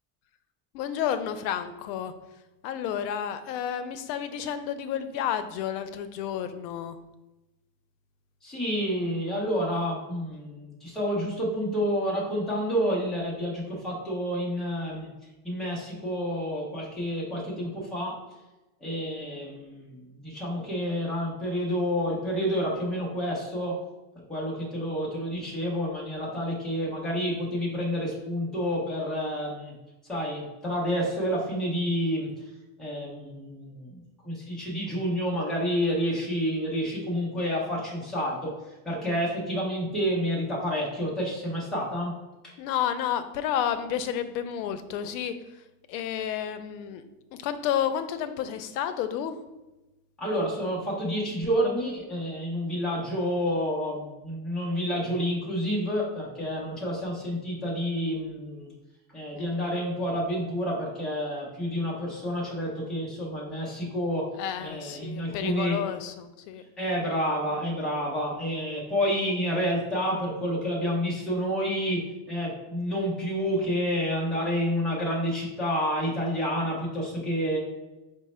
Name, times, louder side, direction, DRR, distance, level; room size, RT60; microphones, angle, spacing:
voice 1, 0.7-2.1 2.6-7.0 42.6-45.6 45.9-47.0 47.3-49.4 59.3-59.7 64.4-66.6, left 9 dB, 80° left, 10 dB, 0.6 m, -31 dB
voice 2, 8.4-15.1 15.4-18.1 18.8-23.8 24.3-29.7 30.1-32.3 32.8-38.5 38.8-42.1 42.4-42.5 50.2-58.7 59.1-64.3 64.6-65.8 66.8-72.0 72.3-77.6, equal, ahead, -6 dB, 0.4 m, -29 dB
4.8 x 2.1 x 4.2 m, 1.0 s
cardioid pair, 165°, 49 cm